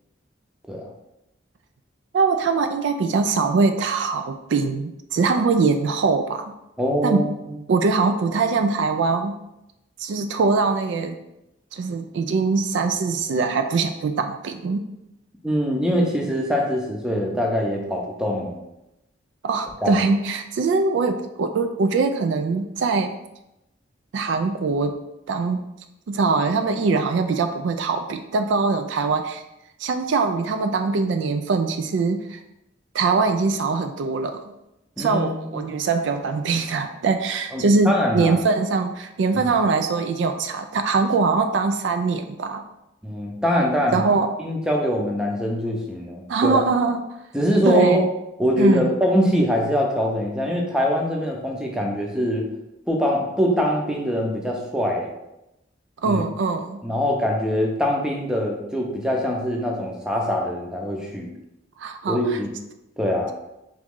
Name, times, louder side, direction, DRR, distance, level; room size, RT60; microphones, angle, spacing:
voice 1, 2.1-6.5 7.0-7.2 7.7-9.3 10.0-11.2 11.7-14.8 19.4-23.1 24.1-24.9 25.3-25.6 26.1-29.4 29.8-32.4 32.9-34.4 35.0-42.6 43.9-44.3 46.3-47.0 47.6-48.0 48.6-48.9 56.0-56.8 61.8-62.2, right 4 dB, 70° right, 7 dB, 0.3 m, -22 dB
voice 2, 6.8-7.6 15.4-18.6 19.8-20.0 35.0-35.6 37.5-38.4 39.4-39.5 43.0-44.0 44.4-46.6 47.3-48.0 48.4-52.5 52.9-55.1 56.0-56.2 56.8-61.3 62.1-62.5 63.0-63.3, equal, 5° right, 0 dB, 0.6 m, -23 dB
3.5 x 3.0 x 3.6 m, 0.89 s
head